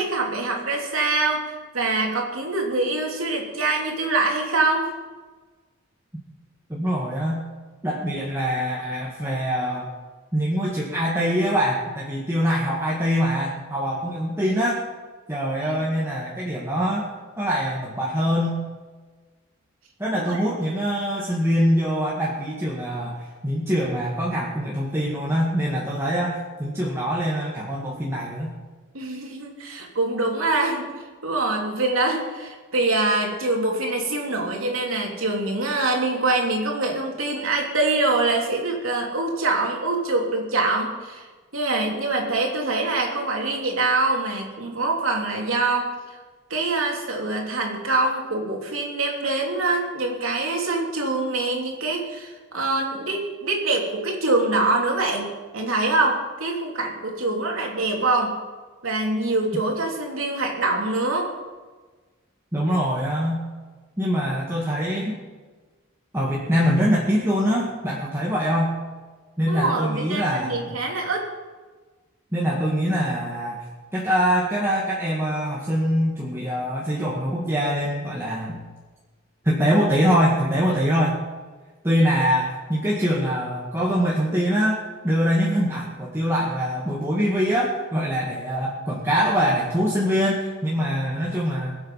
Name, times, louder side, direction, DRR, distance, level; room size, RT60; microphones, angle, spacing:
voice 1, 0.0-4.9 15.6-15.7 20.1-20.4 28.9-30.9 31.2-41.2 41.5-45.9 46.5-58.4 58.8-61.3 69.5-71.3, right 2 dB, 80° right, 0 dB, 3.2 m, -24 dB
voice 2, 6.7-7.4 7.8-9.9 10.3-14.8 15.3-17.1 17.4-18.6 20.0-28.6 62.5-63.5 64.0-65.2 66.1-68.8 69.4-70.8 72.3-73.6 73.9-78.6 79.4-81.2 81.8-91.7, equal, 10° right, -5 dB, 1.9 m, -23 dB
22.0 x 8.0 x 5.7 m, 1.3 s
head